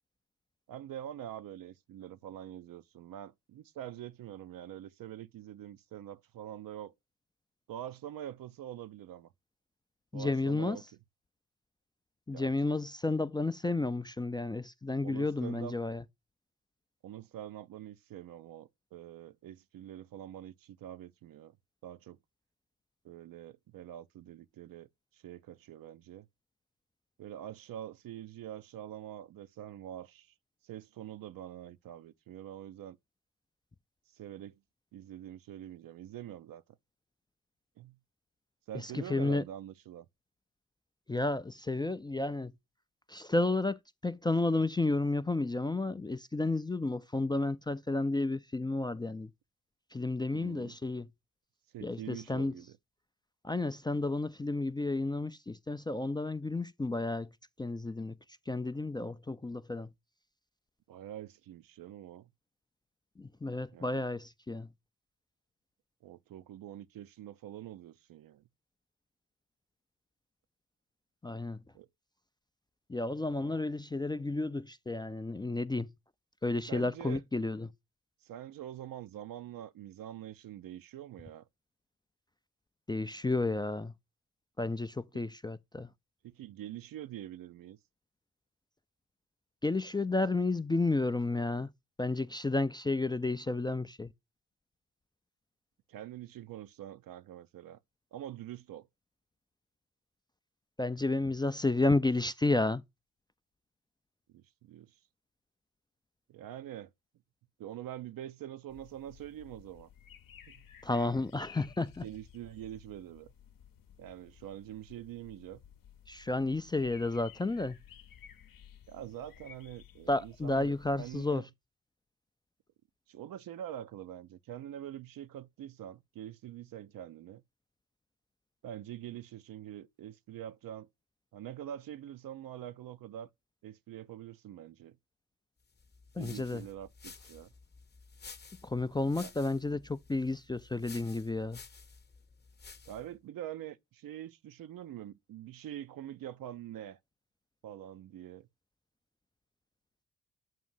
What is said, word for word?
Hem de o ne abi öyle esprileri falan yazıyorsun. Ben hiç tercih etmiyorum yani. Öyle severek izlediğim bir stand-upçı falan da yok. Doğaçlama yapısı olabilir ama. Cem Doğaçlamaya Yılmaz. okey. Cem Yani Yılmaz'ın stand-up'larını sevmiyormuşum yani. Eskiden onun gülüyordum bence stand-up baya. onun stand-up'larını hiç sevmiyorum. O e, esprileri falan bana hiç hitap etmiyor. Daha çok böyle bel altı dedikleri şeye kaçıyor bence. Böyle aşağı seyirciyi aşağılama desen var. Ses tonu da bana hitap etmiyor. Ben o yüzden severek izlediğimi söylemeyeceğim. İzlemiyorum zaten. Sen Eski seviyorsun filmli herhalde anlaşılan. ya seviyor yani kişisel olarak pek tanımadığım için yorum yapamayacağım ama eskiden izliyordum. O Fundamental falan diye bir filmi vardı yani. Film demeyeyim de Hmm. şeyi Şey, ya işte T V show stand gibi. aynen stand-up'ını film gibi yayınlamıştı. İşte mesela onda ben gülmüştüm bayağı küçükken izlediğimde. Küçükken dediğimde ortaokulda falan. Bayağı eskiymiş canım o. Evet Yani bayağı eski ya. ortaokulda on iki yaşında falan oluyorsun yani. Aynen. Ya o zamanlar öyle şeylere gülüyorduk işte yani ne, ne diyeyim. Öyle şeyler Sence komik geliyordu. sence o zaman zamanla mizah anlayışın değişiyor mu ya? Değişiyor ya. Bence çok değişiyor hatta. Peki gelişiyor diyebilir miyiz? Gelişiyor der miyiz bilmiyorum ya. Bence kişiden kişiye göre değişebilen bir şey. Kendin için konuşsan kanka mesela. Ama dürüst ol. Bence benim mizah seviyem gelişti ya. İşte diyorsun. Yani onu ben bir beş sene sonra sana söyleyeyim o zaman. Tamam. Gelişti mi gelişmedi mi? Yani şu an için bir şey diyemeyeceğim. Şu an iyi seviyede zaten de. Ya zaten hani e, Da, daha insan yukarısı kendine zor. o da şeyle alakalı bence. Kendine böyle bir şey kattıysan, geliştirdiysen kendini bence gelişir. Çünkü espri yapacağın ha, ne kadar şey bilirsen onunla alakalı o kadar espri yapabilirsin bence. Bildiğin Bence de. şeyler arttıkça. Komik olmak da bence de çok bilgi istiyor söylediğin gibi ya. Ya evet bir de hani şeyi hiç düşündün mü? Bir şeyi komik yapan ne falan diye.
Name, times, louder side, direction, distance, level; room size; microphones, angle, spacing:
voice 1, 0.7-6.9 7.7-9.3 10.1-10.8 12.3-12.5 15.0-15.8 17.0-21.6 21.8-22.2 23.0-26.3 27.2-30.3 30.6-33.0 34.1-34.6 34.9-36.6 37.8-38.0 38.7-40.1 50.3-50.8 51.7-52.8 60.9-62.3 63.7-64.0 66.0-68.4 71.7-71.9 73.4-73.6 76.7-77.2 78.2-81.5 85.1-85.2 86.2-87.8 95.9-97.8 98.1-98.9 104.3-104.9 106.3-106.9 107.6-109.9 110.5-110.7 112.0-113.3 114.0-115.6 118.9-121.5 123.1-127.4 128.6-130.9 131.3-133.3 133.6-135.0 136.2-137.5 139.2-139.3 142.9-147.0 147.6-148.5, right 11 dB, 70° right, 0.5 m, -45 dB
voice 2, 10.1-10.8 12.3-16.0 38.7-39.4 41.1-42.5 43.1-43.8 44.0-49.3 49.9-51.1 51.8-52.5 53.4-57.3 57.6-58.2 58.5-59.9 63.2-64.7 71.2-71.6 72.9-75.9 76.4-77.7 82.9-83.9 84.6-85.9 89.6-91.7 92.0-94.1 100.8-102.8 110.8-112.0 116.1-117.8 120.1-121.4 136.2-136.6 138.6-141.6, left 2 dB, 15° left, 0.3 m, -32 dB
sound 1, 108.7-121.3, left 9 dB, 65° left, 0.8 m, -56 dB
sound 2, 135.8-143.1, left 5 dB, 30° left, 0.8 m, -53 dB
7.5 x 2.5 x 5.5 m
supercardioid pair, 50°, 36 cm